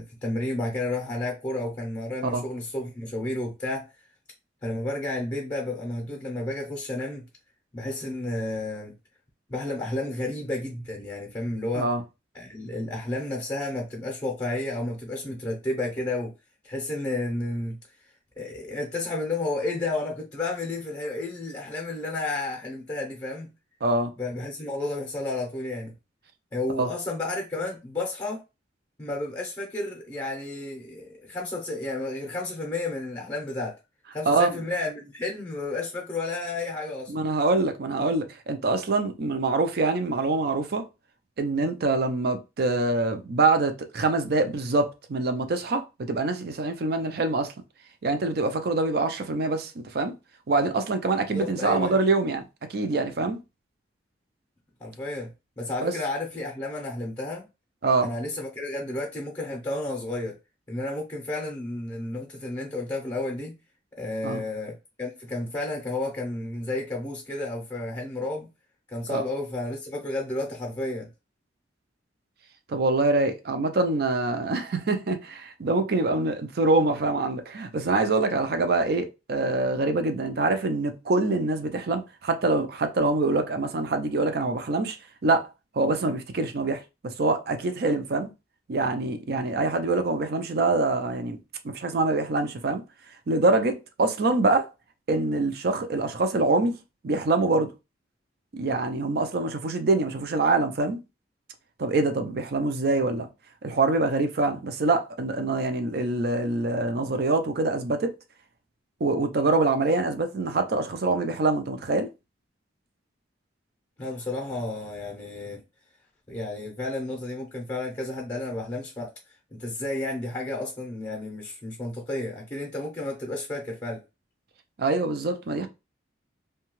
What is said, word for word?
في التمرين، وبعد كده اروح العب كوره، او كان ورايا اه. شغل الصبح مشاوير وبتاع. فلما برجع البيت بقى ببقى مهدود، لما باجي اخش انام بحس ان آه، بحلم احلام غريبه جدا، يعني فاهم اللي هو اه. ال- الاحلام نفسها ما بتبقاش واقعيه، او ما بتبقاش مترتبه كده، وتحس ان إن- آه، تصحى من النوم، هو ايه ده وانا كنت بعمل ايه في الحقيقه، ايه الاحلام اللي انا حلمتها دي، فاهم؟ اه. ب- بحس الموضوع ده بيحصل لي على طول يعني. اه. واصلا بعرف كمان بصحى ما ببقاش فاكر يعني خمسة وتسعين، يعني غير خمسة في المية من الاحلام بتاعتي. اه. خمسة وتسعين في المية من الحلم ما ببقاش فاكره ولا اي حاجه ما اصلا. انا هقول لك ما انا هقول لك انت اصلا من المعروف، يعني من معلومه معروفه، ان انت لما بت... بعد خمس دقائق بالظبط من لما تصحى بتبقى ناسي تسعين في المية من الحلم اصلا. يعني انت اللي بتبقى فاكره ده بيبقى عشرة في المية بس، انت فاهم؟ وبعدين اصلا كمان اكيد بالظبط، بتنساه على ايوه مدار ايوه. اليوم، يعني اكيد، يعني فاهم. حرفيا. بس على فكره، بس عارف في احلام انا حلمتها، اه. انا لسه فاكرها لغايه دلوقتي، ممكن حلمتها وانا صغير، ان انا ممكن فعلا النقطه اللي انت قلتها في الاول دي، اه. آه كان كان فعلا، كان هو كان زي كابوس كده، او في حلم رعب، كان صعب اه. قوي، فانا لسه فاكره لغايه دلوقتي حرفيا. طب والله رايق عامة. آه، ده ممكن يبقى من تروما، فاهم عندك؟ بس انا عايز اقول لك على حاجة بقى ايه آه غريبة جدا. انت عارف ان كل الناس بتحلم، حتى لو حتى لو هم بيقول لك مثلا، حد يجي يقول لك انا ما بحلمش، لا هو بس ما بيفتكرش ان هو بيحلم، بس هو اكيد حلم، فاهم؟ يعني يعني اي حد بيقول لك هو ما بيحلمش، ده, ده يعني ما فيش حاجة اسمها ما بيحلمش، فاهم؟ لدرجة اصلا بقى ان الشخص الاشخاص العمي بيحلموا برضه. يعني هم اصلا ما شافوش الدنيا، ما شافوش العالم، فاهم؟ طب ايه ده؟ طب بيحلموا ازاي؟ ولا الحوار بيبقى غريب فعلا. بس لا، إن- إن يعني ال- ال- النظريات وكده اثبتت، و- والتجارب العمليه يعني اثبتت ان حتى الاشخاص العمي بيحلموا، انت متخيل؟ لا بصراحة يعني، يعني فعلا النقطة دي ممكن فعلا كذا حد قال أنا ما بحلمش، ف... أنت إزاي يعني؟ دي حاجة أصلا يعني مش مش منطقية، أكيد أنت ممكن ما تبقاش فاكر فعلا. ايوه بالظبط، ما دي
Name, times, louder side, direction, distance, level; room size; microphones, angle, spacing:
voice 1, 0.0-3.9 4.6-7.2 7.7-9.0 9.5-11.9 12.3-16.3 16.6-18.1 18.4-23.5 24.2-25.9 26.5-28.4 29.0-33.8 34.1-37.1 51.3-52.0 54.8-57.5 58.0-60.4 60.7-63.6 64.0-68.5 68.9-71.1 114.0-115.6 116.3-119.1 119.5-124.0, left 2 dB, 20° left, 0.6 m, -32 dB
voice 2, 23.8-24.1 26.8-26.9 34.3-34.6 37.1-40.8 41.4-47.5 48.0-50.2 50.5-52.4 52.7-53.4 55.8-55.9 57.8-58.1 64.2-64.4 69.1-69.2 72.7-85.0 85.2-85.5 85.7-88.3 88.7-91.4 91.6-92.8 93.3-94.7 95.1-96.8 97.0-97.7 98.5-101.0 101.8-103.3 103.6-108.1 109.0-112.1 124.8-125.7, right 3 dB, 55° right, 0.5 m, -25 dB
2.7 x 2.2 x 3.0 m
head